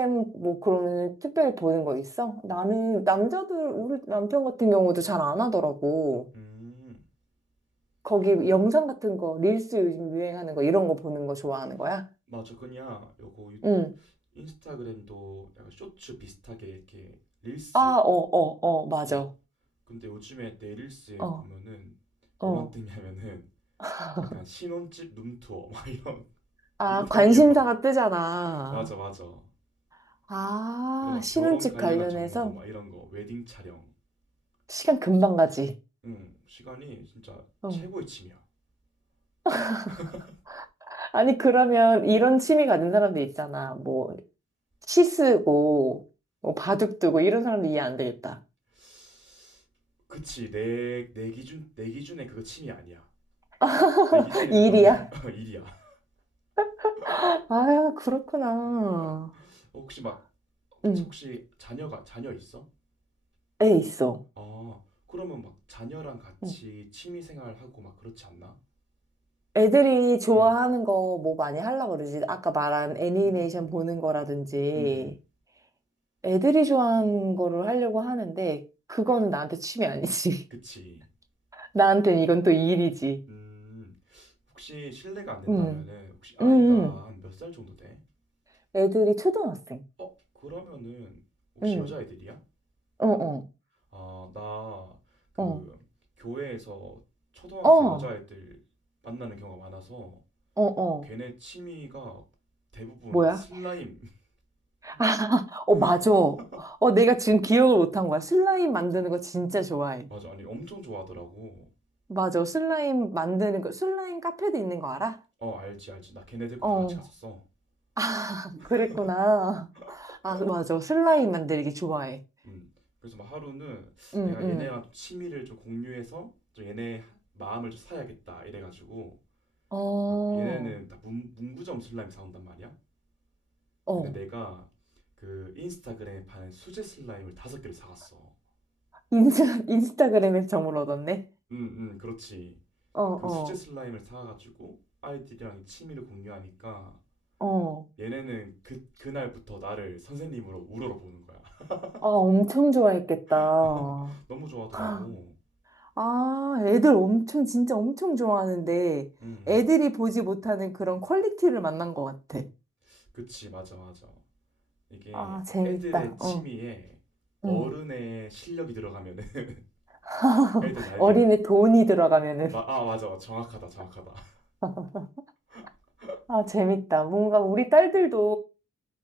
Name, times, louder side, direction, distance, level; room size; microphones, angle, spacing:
voice 1, 0.0-6.3 8.0-12.0 13.6-13.9 17.7-19.3 21.2-21.4 22.4-22.7 23.8-24.3 26.8-28.8 30.3-32.5 34.7-35.7 37.6-37.9 39.5-40.0 40.9-44.2 44.9-46.0 46.4-48.4 53.6-55.1 56.6-59.3 60.8-61.1 63.6-64.2 66.4-66.5 69.5-75.1 76.2-78.6 78.9-80.4 81.6-83.2 85.5-85.8 86.4-86.9 88.7-89.8 91.6-91.9 93.0-93.4 95.4-95.6 97.6-98.1 100.6-101.1 103.1-103.4 104.8-106.3 106.8-110.1 112.1-115.2 116.6-117.0 118.0-119.7 120.2-122.2 124.1-124.7 129.7-130.6 133.9-134.1 139.1-141.2 142.9-143.5 147.4-147.9 152.0-154.1 154.7-155.1 156.0-159.0 159.5-162.4 165.1-166.4 167.4-167.7 170.1-170.6 171.0-172.5 174.6-175.1 176.3-178.4, right 2 dB, 10° right, 0.4 m, -24 dB
voice 2, 6.3-7.0 12.3-13.6 14.3-17.2 17.4-17.9 19.0-19.2 19.9-21.9 22.4-23.5 24.3-26.2 26.9-27.6 28.4-29.4 31.0-33.9 36.0-37.4 37.7-38.4 39.9-40.4 48.7-49.6 50.1-53.1 54.1-56.0 57.0-57.4 58.6-58.7 59.0-60.2 60.9-62.7 64.4-64.8 65.1-68.6 70.3-70.5 73.2-73.6 74.7-75.1 80.5-81.1 83.3-88.0 90.0-91.2 91.5-92.4 93.9-95.8 96.2-97.0 97.3-98.6 99.0-100.2 101.0-102.2 102.7-104.1 105.8-105.9 106.5-106.6 110.1-111.7 115.4-117.4 118.6-119.1 119.7-119.9 120.2-120.4 122.4-122.7 123.0-129.2 130.3-132.8 134.0-134.7 135.2-138.3 141.5-142.6 143.2-144.8 145.0-147.0 148.0-152.1 153.3-155.3 159.2-159.6 162.8-164.1 164.9-167.0 167.5-169.6 170.6-171.2 172.5-174.4 175.5-175.7 176.0-176.2, right 2 dB, 40° right, 1.0 m, -39 dB
4.3 x 2.0 x 2.3 m
cardioid pair, 50°, 30 cm